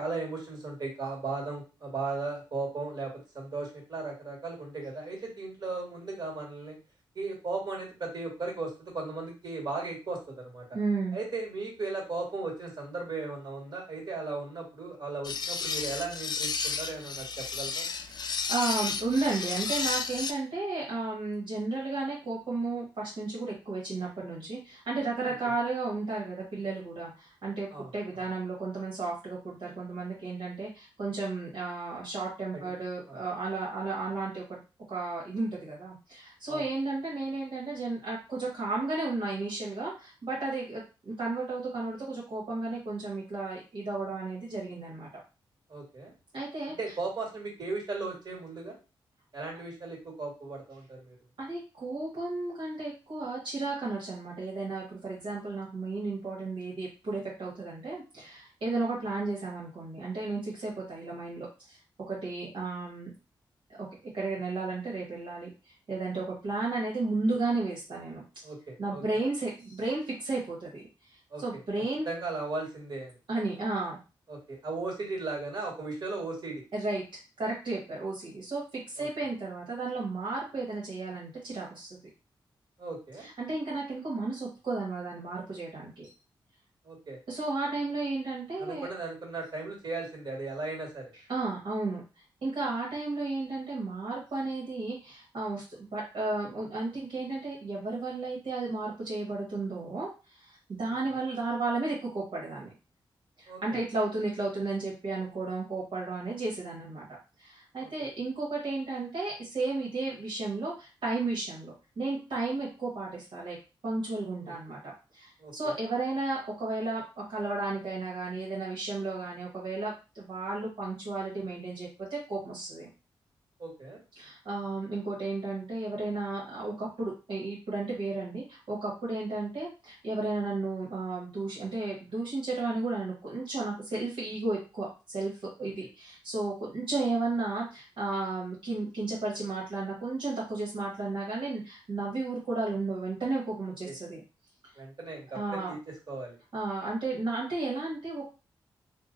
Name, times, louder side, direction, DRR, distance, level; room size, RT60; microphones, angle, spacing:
voice 1, 0.0-6.8 7.1-10.7 11.1-17.9 25.4-25.5 27.7-28.2 33.1-33.2 36.5-36.6 45.7-46.1 46.7-48.8 49.3-51.2 68.4-69.3 71.3-71.6 72.0-73.2 74.3-76.6 79.0-79.1 82.8-83.3 86.8-87.2 88.6-91.1 101.1-101.2 103.5-103.8 107.8-108.1 114.4-114.5 115.4-115.8 123.6-124.0 135.6-135.7 143.8-143.9 144.7-146.4, right 3 dB, 50° right, -1 dB, 1.6 m, -37 dB
voice 2, 10.7-11.2 18.2-27.7 27.9-34.6 34.9-45.1 46.3-46.7 51.4-61.8 62.1-63.1 63.8-63.9 64.1-65.5 65.9-68.2 68.8-70.8 71.4-72.0 73.3-74.0 76.7-77.0 77.4-82.0 83.2-86.1 87.3-88.9 91.3-92.0 92.4-100.1 100.7-102.7 103.4-107.1 107.4-113.6 113.8-122.9 124.2-135.3 135.6-144.2 145.3-145.7 146.5-148.3, right 3 dB, 70° right, -5 dB, 1.3 m, -33 dB
sound 1, 15.2-20.3, left 5 dB, 50° left, 0.4 m, -32 dB
2.9 x 2.2 x 3.8 m, 0.31 s
cardioid pair, 70°, 9 cm